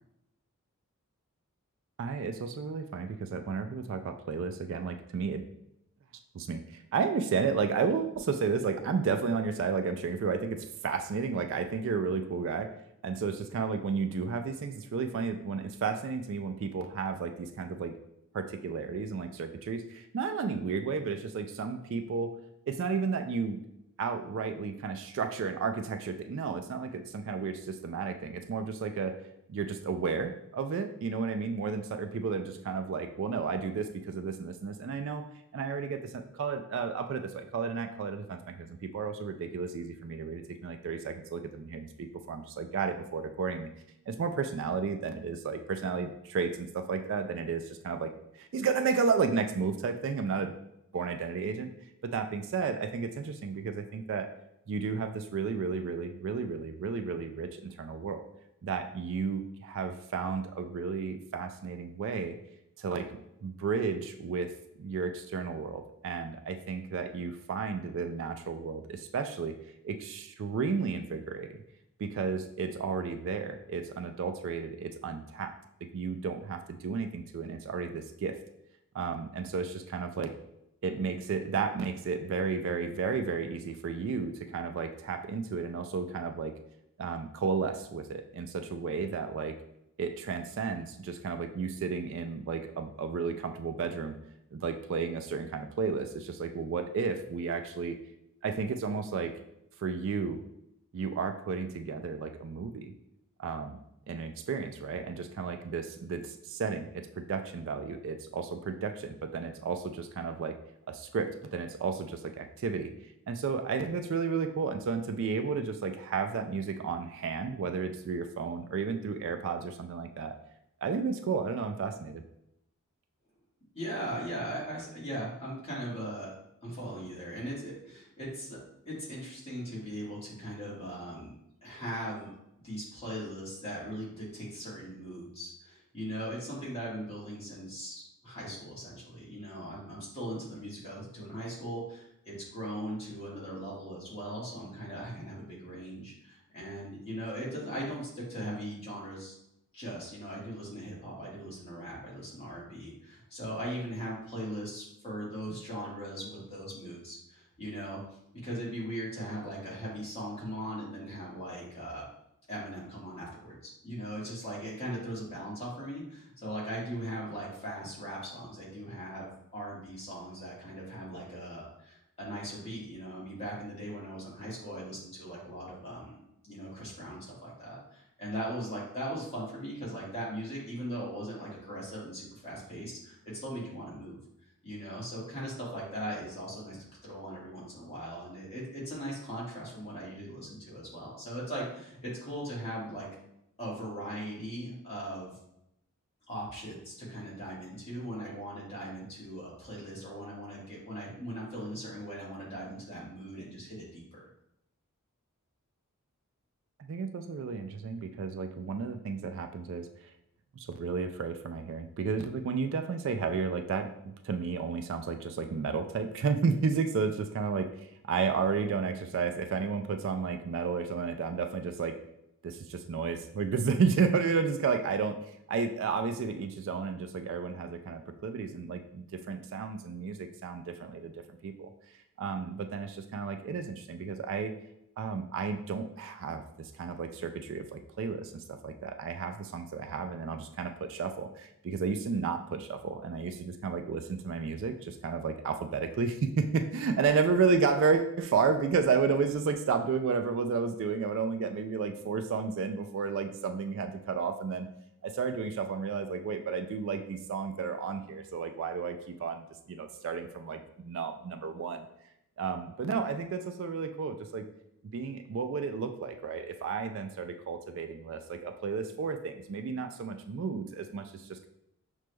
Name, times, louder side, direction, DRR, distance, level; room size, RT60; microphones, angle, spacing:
voice 1, 2.0-5.4 6.3-12.7 13.0-17.9 18.3-22.4 22.7-23.6 24.0-29.2 29.5-43.7 44.1-48.1 48.4-50.5 50.9-51.7 52.0-54.3 54.7-58.2 58.6-62.4 62.8-64.5 64.8-69.6 69.8-71.6 72.0-75.5 75.9-78.4 78.9-80.3 80.8-86.5 87.0-89.6 90.0-94.2 94.5-98.0 98.4-99.4 99.8-100.4 100.9-102.9 103.4-103.8 104.1-110.6 110.9-112.9 113.3-120.4 120.8-122.2 206.8-209.9 210.6-217.7 218.1-222.0 222.4-231.7 232.2-234.5 235.0-254.7 255.0-261.9 262.4-264.4 264.9-271.5, right 5 dB, 60° right, 7 dB, 0.3 m, -32 dB
voice 2, 123.7-126.3 126.6-128.6 128.8-131.3 131.6-132.3 132.6-149.3 149.7-158.0 158.3-162.0 162.5-163.6 163.8-184.2 184.6-193.1 193.6-195.3 196.3-204.3, right 1 dB, 25° left, -6 dB, 1.5 m, -39 dB
6.0 x 3.1 x 2.2 m, 0.79 s
head